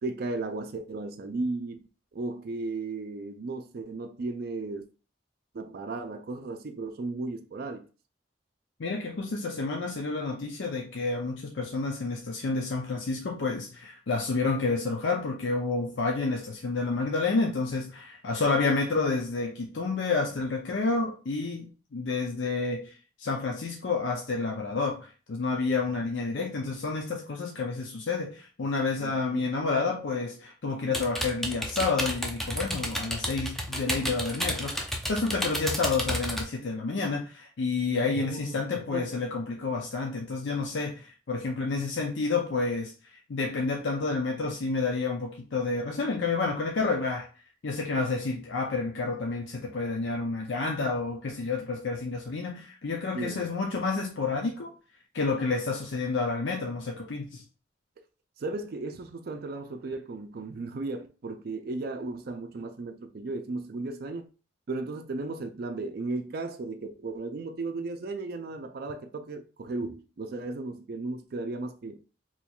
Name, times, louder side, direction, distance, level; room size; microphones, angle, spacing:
voice 1, 0.0-1.8 2.1-4.9 5.5-7.8 29.0-29.5 37.9-38.6 38.9-39.1 53.1-53.5 58.4-64.3 64.7-72.0, right 3 dB, 55° right, 0.4 m, -35 dB
voice 2, 8.8-21.7 21.9-42.9 43.3-47.3 47.6-54.7 55.1-57.4, left 3 dB, 75° left, 0.6 m, -29 dB
sound 1, 30.9-36.4, equal, ahead, 0.5 m, -31 dB
4.3 x 2.9 x 2.3 m
head